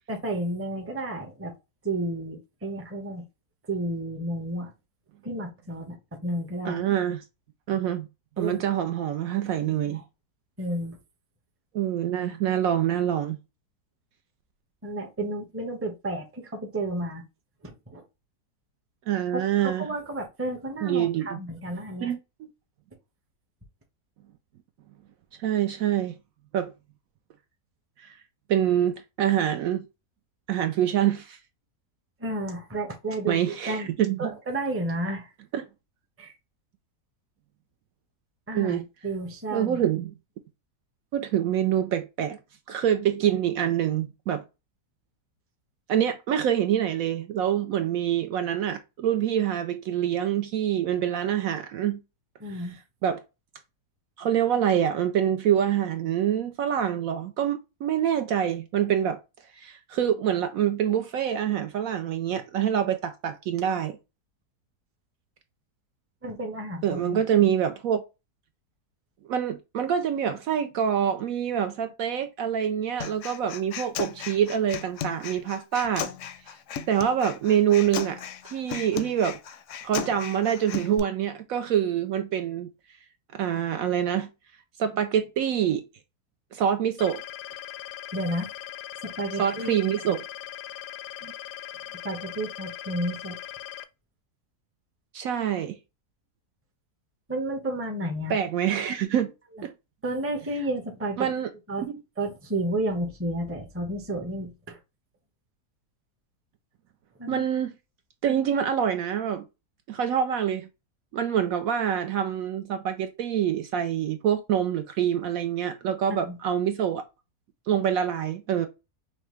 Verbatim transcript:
แต่ใส่ยังไงก็ได้แบบจีไอ้เนี่ยเขาเรียกว่าอะไรจีหมูอ่ะที่หมักซอสอ่ะกับเนยก็ได้อ่าอือฮึเออมันจะหอมๆถ้าใส่เนยเออเออน่าน่าลองน่าลองนั่นแหละเป็นเมนูแปลกๆที่เขาไปเจอมาอ่เขาเขาก็าว่าก็แบบเออก็น่าลดีองดีทำเหมือนกันนะอันเนี้ยใช่ใช่แบบเป็นอาหารอาหารฟิวชั่นเออและและไหมดูได้ก็ก็ได้อยู่นะอาใช่ไหมหารฟิวเอชั่อนพูดถึงพูดถึงเมนูแปลกๆเคยไปกินอีกอันหนึ่งแบบ อันเนี้ยไม่เคยเห็นที่ไหนเลย แล้วเหมือนมีวันนั้นอะรุ่นพี่พาไปกินเลี้ยงที่มันเป็นร้านอาหาร อืมแบบเขาเรียกว่าอะไรอ่ะ มันเป็นฟิวอาหารฝรั่งเหรอ ก็ไม่แน่ใจ มันเป็นแบบ คือเหมือนละมันเป็นบุฟเฟ่ต์อาหารฝรั่งอะไรเงี้ย แล้วให้เราไปตักตักกินได้ มันเป็นอาหารเออ มันก็จะมีแบบพวก มันมันก็จะมีแบบไส้กรอก มีแบบสเต็กอะไรเงี้ย แล้วก็แบบมีพวกอบชีสอะไรต่างๆ มีพาสต้า แต่ว่าแบบเมนูนึงอ่ะ ที่ที่แบบเขาจำมาได้จนถึงทุกวันเนี้ยก็คือมันเป็น อ่าอะไรนะ สปาเกตตี้ซอสมิโซะเดี๋ยวนะสปาเกซตอสคตี้รีมมิโซะสปาเกตตี้ซอสครีมมิโซะใช่มันมันประมาณไหนแปลอ่ะกไหม ตอนแรกที่ได้ยินสปาเกมัตนตี้ซอสซอสครีมก็ยังโอเคนะแต่ซอสมิโซะนี่มันมันแต่จริงๆมันอร่อยนะแบบเขาชอบมากเลย มันเหมือนกับว่าทำสปาเกตตี้ใส่พวกนมหรือครีมอะไรเงี้ย แล้วก็แบบเอามิโซะอะลงไปละลาย เออ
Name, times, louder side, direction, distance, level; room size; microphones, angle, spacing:
voice 1, 0.1-1.5 1.8-3.2 3.7-4.7 5.2-6.8 8.4-8.6 9.8-10.0 10.6-11.0 14.8-17.2 17.6-18.0 19.3-22.1 32.2-33.9 34.2-35.3 36.2-36.3 38.5-39.8 52.4-52.8 66.2-67.2 88.1-88.5 89.0-89.8 92.0-93.4 97.3-98.3 100.0-101.3 101.7-101.9 102.2-104.8 107.2-107.5 116.1-116.4, right 1 dB, 15° right, 0.6 m, -31 dB
voice 2, 6.6-7.2 7.7-8.1 8.4-10.0 11.7-13.4 19.1-19.9 20.8-21.4 22.0-22.5 25.4-26.1 26.5-26.7 28.0-28.1 28.5-29.8 30.5-31.4 33.3-34.3 35.5-35.6 38.5-38.8 39.5-40.1 41.1-42.4 42.7-44.4 45.9-52.0 52.5-52.7 53.0-53.2 54.2-59.2 59.6-64.0 66.8-68.0 69.3-76.1 76.9-79.4 79.8-82.7 83.3-84.3 84.8-85.8 86.5-87.2 89.4-90.2 91.2-91.3 95.1-95.8 98.3-99.3 99.6-99.7 101.2-101.5 101.8-101.9 107.3-107.7 108.2-109.5 109.9-110.7 111.1-117.0 117.7-118.7, right 9 dB, 70° right, 0.9 m, -26 dB
Human voice, 73.0-81.0, left 8 dB, 65° left, 0.8 m, -36 dB
sound 1, 87.0-93.8, left 13 dB, 85° left, 1.2 m, -40 dB
5.7 x 2.1 x 3.0 m
omnidirectional pair, 1.7 m